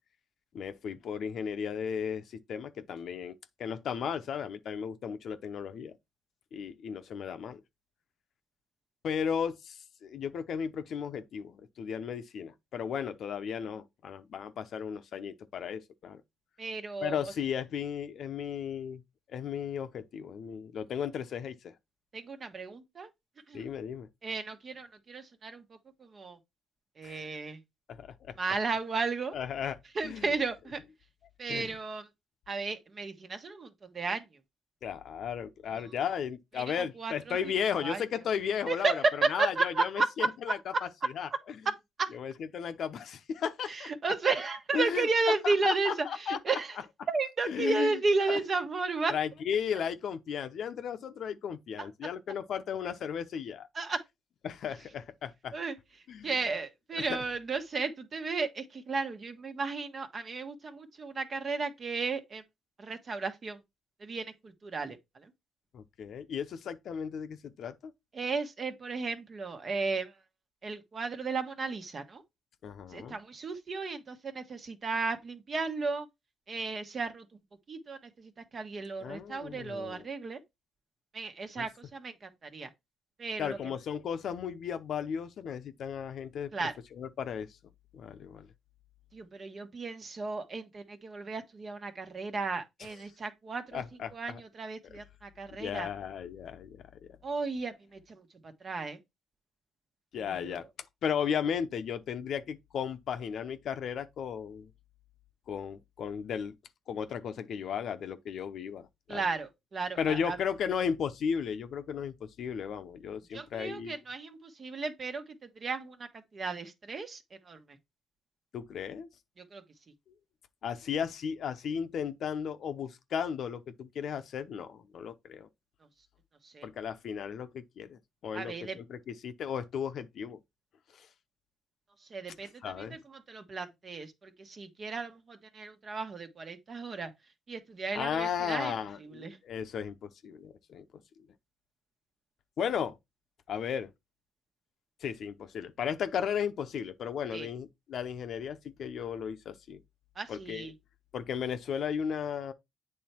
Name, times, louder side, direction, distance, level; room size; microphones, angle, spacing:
voice 1, 0.5-6.0 6.5-7.6 9.0-16.2 17.0-19.0 19.3-21.7 23.5-24.1 27.0-27.2 27.9-28.4 29.3-30.3 31.5-31.8 34.8-41.7 42.1-43.9 44.7-46.6 47.4-48.0 48.3-48.4 49.1-53.7 54.4-55.5 56.1-56.3 56.9-57.2 65.7-67.9 72.6-73.2 79.0-80.1 81.6-81.7 83.4-87.5 87.9-88.5 92.8-92.9 93.7-94.4 94.9-95.0 95.5-96.8 100.1-100.7 101.0-104.7 105.5-106.6 106.9-109.3 110.0-114.0 118.5-119.1 120.6-125.5 126.6-130.4 130.9-131.1 132.4-133.0 137.9-140.8 142.6-143.0 143.5-143.9 145.0-149.8 150.3-150.7 151.1-152.5, left 7 dB, 65° left, 0.7 m, -35 dB
voice 2, 16.6-17.2 22.1-23.1 23.5-23.6 24.2-25.6 26.1-26.4 27.0-27.6 28.4-29.4 30.0-30.8 31.4-32.0 32.5-33.7 33.9-34.2 36.7-37.4 37.8-38.0 38.7-39.1 39.4-40.3 42.0-42.1 43.7-45.9 46.3-46.7 47.1-49.1 51.8-51.9 53.7-54.0 55.5-55.8 56.2-62.4 62.8-63.6 64.0-65.0 68.1-70.1 70.6-72.2 72.9-76.1 76.5-77.2 77.7-80.4 81.1-82.7 83.2-83.6 86.5-86.7 89.1-93.8 94.1-95.9 97.2-98.2 98.6-99.0 100.3-100.6 109.1-110.4 113.3-115.2 115.6-116.0 116.3-117.2 117.5-117.6 119.5-119.6 126.5-126.7 128.3-128.8 132.1-132.5 133.1-137.1 137.5-138.7 139.1-139.4 147.3-147.5 150.2-150.7, right 4 dB, 40° right, 1.2 m, -34 dB
8.6 x 3.4 x 4.4 m
cardioid pair, 90°, 0 cm